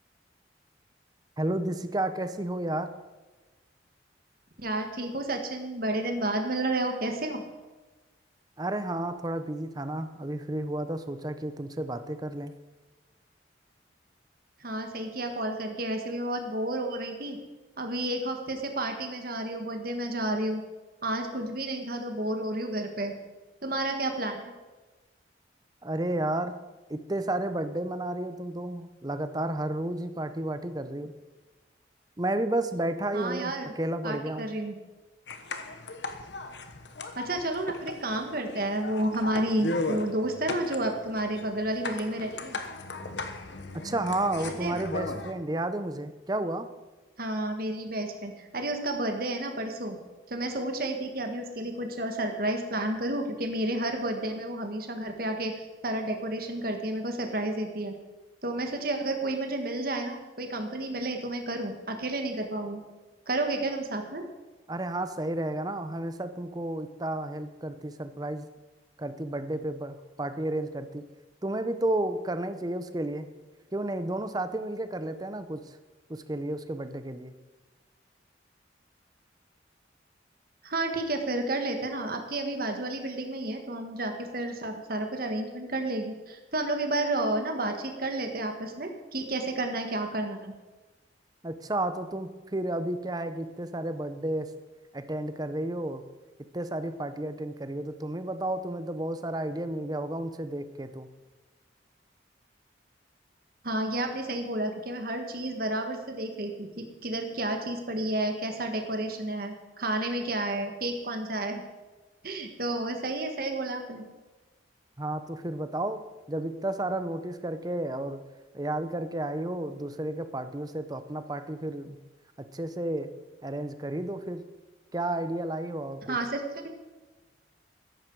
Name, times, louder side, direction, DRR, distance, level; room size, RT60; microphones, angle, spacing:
voice 1, 1.4-2.9 8.6-12.5 25.8-26.5 26.9-31.1 32.2-34.5 43.8-46.7 64.7-68.5 69.0-71.0 71.4-73.3 73.7-75.8 76.1-77.3 91.4-94.5 94.9-96.0 96.5-101.1 115.0-118.2 118.5-122.0 122.5-123.1 123.4-124.4 124.9-126.2, right 1 dB, 20° right, 10 dB, 0.7 m, -32 dB
voice 2, 4.6-7.4 14.6-17.4 17.8-20.6 21.0-23.1 23.6-24.5 33.1-33.7 34.0-34.8 37.1-42.6 44.4-44.8 47.2-50.0 50.3-57.9 58.4-62.8 63.3-64.2 80.6-90.5 103.6-111.6 112.2-114.0 126.1-126.7, right 1 dB, 50° right, 4 dB, 1.7 m, -31 dB
sound 1, 35.3-45.3, left 2 dB, 65° left, 1.2 m, -37 dB
14.0 x 10.5 x 4.8 m, 1.2 s
head